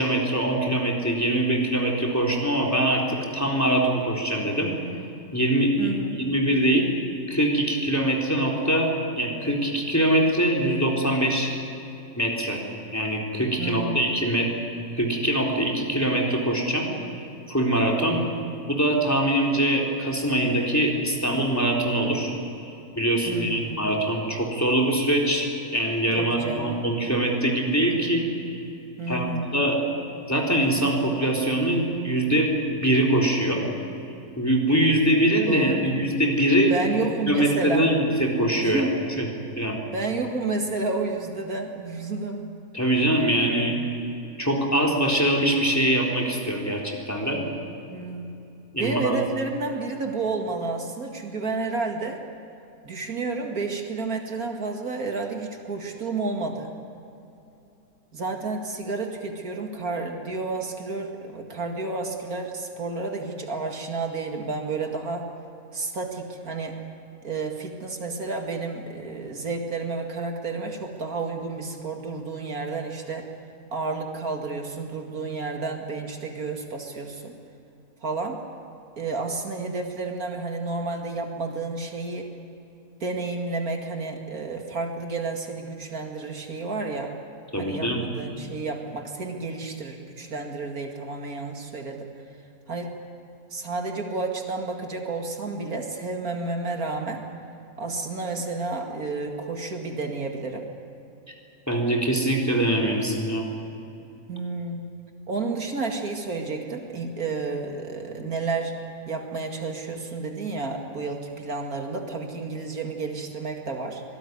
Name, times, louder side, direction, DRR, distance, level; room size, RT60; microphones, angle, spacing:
voice 1, 0.0-4.7 5.3-5.9 6.2-6.9 7.3-11.5 12.2-12.6 12.9-14.5 15.0-16.9 17.5-18.2 18.7-22.3 22.6-28.6 29.1-29.8 30.3-32.5 32.8-33.6 34.4-36.7 37.3-39.3 39.6-39.8 42.7-43.8 44.4-47.4 48.7-49.2 87.5-88.0 101.7-103.5, right 1 dB, 10° left, -1 dB, 3.9 m, -23 dB
voice 2, 5.8-6.2 13.6-14.1 18.0-18.4 23.3-23.8 26.2-26.8 29.0-29.5 35.5-35.9 36.7-37.9 38.6-39.0 39.9-42.5 47.9-48.3 48.8-52.2 52.8-56.7 58.1-65.3 65.7-66.8 67.2-73.3 73.7-77.3 78.0-78.4 79.0-82.3 83.0-87.1 87.6-92.1 92.7-92.9 93.5-97.2 97.8-100.7 104.3-104.8 105.3-108.7 109.1-114.0, right 3 dB, 70° right, 2 dB, 2.6 m, -31 dB
25.5 x 19.5 x 9.6 m, 2.8 s
omnidirectional pair, 1.6 m